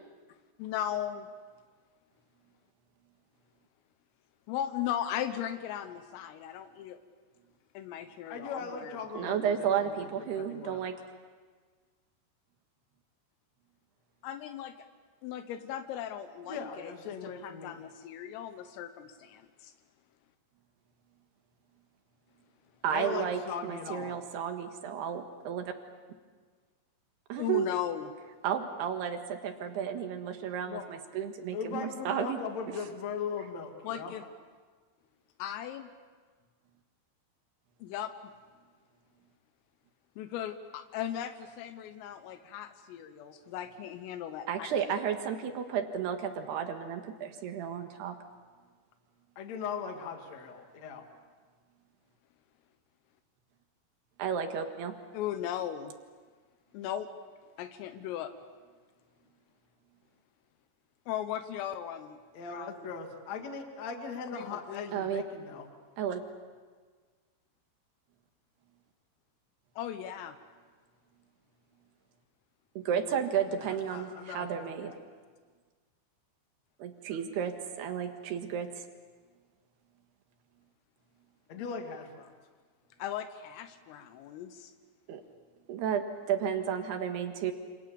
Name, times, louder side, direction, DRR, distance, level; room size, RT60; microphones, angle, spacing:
voice 1, 0.6-1.3 4.5-7.0 7.8-9.0 14.2-14.7 15.2-19.7 27.4-28.1 33.8-34.2 35.4-35.9 37.8-38.1 40.2-44.7 45.0-45.1 55.1-55.9 56.7-57.1 57.6-58.3 61.1-62.2 62.5-62.9 64.3-64.9 69.8-70.4 81.6-81.8 83.0-84.7, left 10 dB, 85° left, 9 dB, 3.7 m, -37 dB
voice 2, 8.3-10.8 16.5-17.8 22.9-24.2 30.7-30.9 31.5-34.1 49.4-51.0 62.3-65.7 72.9-73.2 73.5-75.0 81.5-82.3, left 5 dB, 45° left, 4 dB, 2.6 m, -39 dB
voice 3, 9.1-11.0 22.8-25.7 27.3-27.7 28.4-32.4 32.7-32.8 44.5-48.2 54.2-54.9 64.9-65.2 66.0-66.2 72.8-75.0 76.8-78.8 85.1-85.2 85.7-87.5, right 8 dB, 65° right, 5 dB, 3.2 m, -32 dB
28.0 x 28.0 x 7.1 m, 1.5 s
omnidirectional pair, 5.9 m